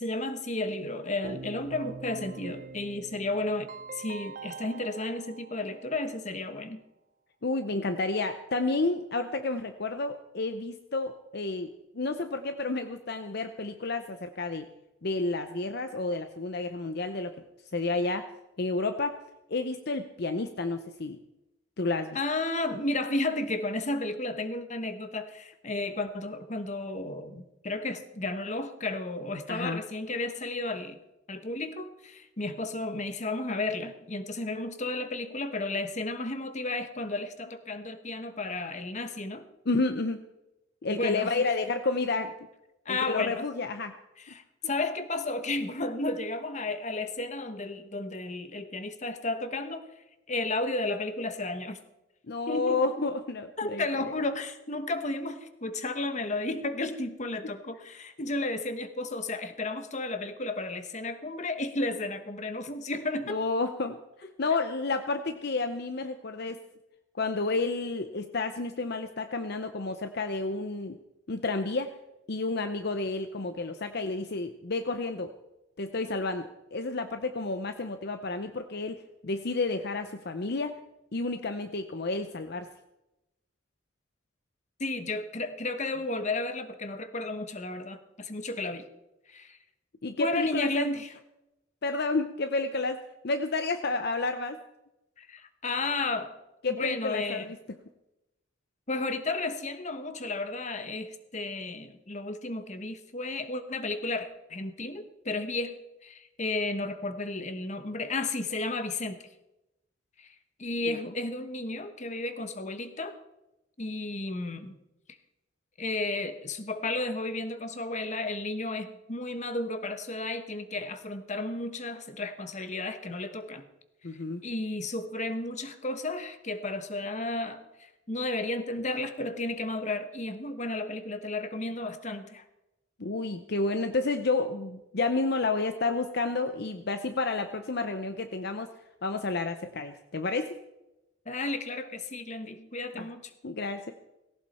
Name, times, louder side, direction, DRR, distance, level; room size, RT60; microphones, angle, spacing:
voice 1, 0.0-3.7 3.9-6.8 22.1-31.0 31.3-39.5 40.9-41.5 42.8-43.5 44.2-51.8 52.5-53.1 53.6-63.4 64.2-64.3 84.8-88.9 89.3-89.6 90.2-91.1 95.2-96.3 96.7-97.5 98.9-109.2 110.2-113.2 113.8-114.8 115.8-123.6 124.4-132.4 141.2-143.3, left 2 dB, 35° left, 9 dB, 1.2 m, -33 dB
Keyboard (musical), 1.2-6.2, right 4 dB, 45° right, 0.5 m, -44 dB
voice 2, 7.4-14.7 15.0-17.4 17.7-18.3 18.6-19.2 19.5-21.2 21.8-22.2 29.5-29.8 39.7-40.2 40.8-42.3 42.9-43.9 52.3-53.8 63.3-66.6 67.2-71.0 71.3-72.0 72.3-75.3 75.8-80.8 81.1-82.7 90.0-90.9 91.8-94.6 96.6-97.6 110.9-111.0 124.0-124.4 133.0-138.7 139.0-140.6 143.0-143.1 143.4-143.9, left 3 dB, 55° left, 8 dB, 0.7 m, -30 dB
18.0 x 17.0 x 4.3 m, 0.95 s
head